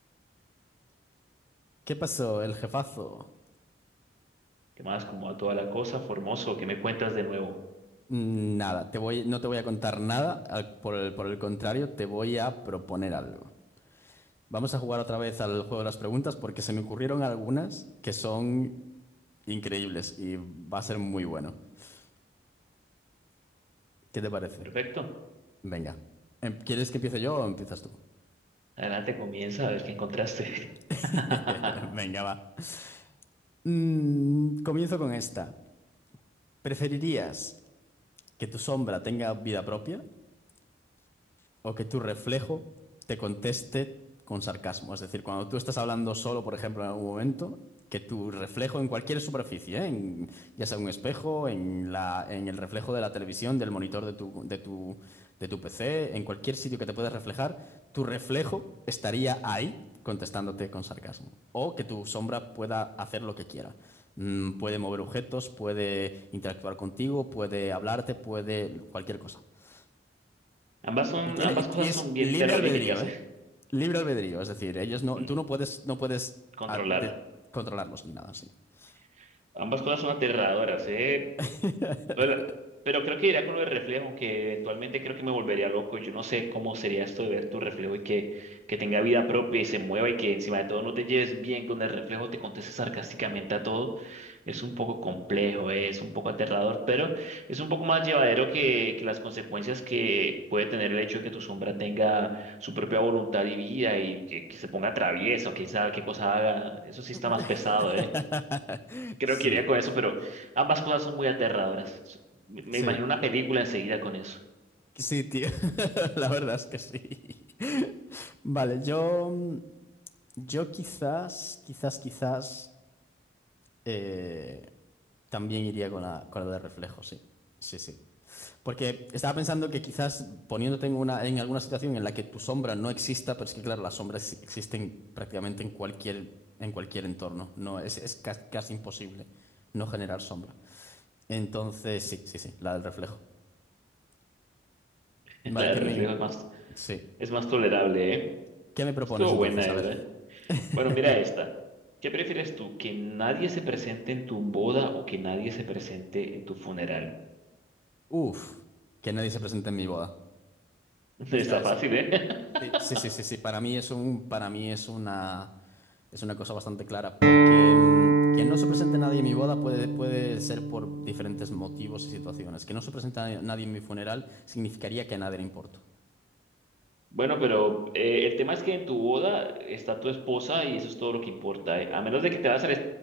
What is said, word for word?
¿Qué pasó, el jefazo? ¿Qué más? ¿Cómo va toda la cosa? Formoso, ¿qué me cuentas de nuevo? Mm, Nada, te voy, no te voy a contar nada, al- por el, por el contrario, te voy a proponer algo. Vamos a jugar otra vez al juego de las preguntas porque se me ocurrieron algunas que son increíbles y va a ser muy bueno. ¿Qué te parece? Perfecto. Venga, Em, ¿quieres que empiece yo o empiezas tú? Adelante, comienza a ver qué encontraste. Venga, va. Mm, comienzo con esta. ¿Preferirías que tu sombra tenga vida propia o que tu reflejo te conteste con sarcasmo? Es decir, cuando tú estás hablando solo, por ejemplo, en algún momento, que tu reflejo en cualquier superficie, ¿eh? En- ya sea un espejo, en la, en el reflejo de la televisión, del monitor de tu, de tu, de tu P C, en cualquier sitio que te puedas reflejar, tu reflejo estaría ahí contestándote con sarcasmo. O que tu sombra pueda hacer lo que quiera. Mm, puede mover objetos, puede interactuar contigo, puede hablarte, puede cualquier cosa. Ambas Y, son, tiene, ambas y cosas son es bien libre albedrío, terroríficas, ¿eh? ¿eh? Libre albedrío, es decir, ellos no, tú no Mm, puedes, no puedes ah, Controlar. de- controlarlos ni nada así. Ambas cosas son aterradoras, ¿eh? Pero, pero creo que iría con lo de reflejo, que eventualmente creo que me volvería loco. Yo no sé cómo sería esto de ver tu reflejo y que, que tenga vida propia y se mueva y que encima de todo no te lleves bien con el reflejo, te conteste sarcásticamente a todo. Es un poco complejo, ¿eh? Es un poco aterrador, pero es un poco más llevadero que, que las consecuencias que puede tener el hecho de que tu sombra tenga su propia voluntad y vida y que, que se ponga travieso, que sabe qué cosa haga. Eso sí está más pesado, ¿eh? Creo que iría con Sí, eso, pero ambas cosas son muy aterradoras. Me me imagino una sí, película enseguida con eso. sí, tío. La verdad es que sí. Vale, yo, yo quizás, quizás, quizás eh, también iría con la, con la de reflejo, sí. Sí, sí. Porque estaba pensando que quizás poniéndote en, una, en alguna situación en la que tu sombra no exista, pero es que claro, las sombras existen prácticamente en cualquier, en cualquier entorno. No, es, es ca- casi imposible no generar sombra. Entonces, sí, sí, sí, la del reflejo. La Vale, ¿qué del reflejo es me, más, sí. es más tolerable, ¿eh? ¿Qué me propones Estuvo buena entonces? A ver. esa, ¿eh? Bueno, mira esta. ¿Qué prefieres tú? ¿Que nadie se presente en tu boda o que nadie se presente en tu funeral? Uf, que nadie se presente en mi boda. O sea, Está es- fácil, ¿eh? sí, sí, sí, sí, sí, para mí es un, para mí es una, es una cosa bastante clara, porque mm, que no se presente nadie en mi boda puede, puede ser por diferentes motivos y situaciones. Que no se presente nadie en mi funeral significaría que a nadie le importo. Bueno, pero eh, el tema es que en tu boda está tu esposa y eso es todo lo que importa, ¿eh? A menos de que te vas al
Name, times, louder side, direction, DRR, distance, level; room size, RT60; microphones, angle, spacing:
voice 1, 1.9-3.3 8.1-13.4 14.0-14.2 14.5-18.7 19.5-21.5 21.8-22.0 24.1-24.7 25.6-26.0 26.4-27.8 30.9-33.0 33.6-35.5 36.6-37.5 38.4-40.0 41.6-42.6 43.1-43.9 44.3-47.6 47.9-58.6 58.9-59.7 60.0-69.8 71.3-73.1 73.7-76.3 76.7-77.1 77.5-78.5 78.8-78.9 81.4-82.2 107.1-107.5 108.1-109.6 112.7-113.0 115.0-117.0 117.6-119.6 120.4-122.7 123.9-124.6 125.3-127.2 127.6-128.0 128.3-134.9 135.2-136.3 136.6-139.2 139.7-141.0 141.3-143.2 145.5-146.1 146.8-147.0 148.8-149.9 150.5-150.8 158.1-158.6 159.0-160.1 161.5-161.6 162.6-165.5 166.1-175.7, left 1 dB, 15° left, 12 dB, 0.6 m, -32 dB
voice 2, 4.8-7.5 24.7-25.1 28.8-30.7 31.6-31.7 70.8-73.1 75.2-75.3 76.6-77.0 79.5-81.2 82.2-82.4 82.8-108.1 109.2-112.2 112.5-114.4 145.6-146.3 147.2-148.2 149.2-150.0 150.3-150.5 150.7-151.5 152.0-157.1 161.2-162.2 177.1-182.8, right 2 dB, 40° right, 7 dB, 1.3 m, -28 dB
Acoustic guitar, 167.2-172.4, right 3 dB, 65° right, 0.7 m, -23 dB
15.5 x 5.2 x 8.0 m, 1.1 s
head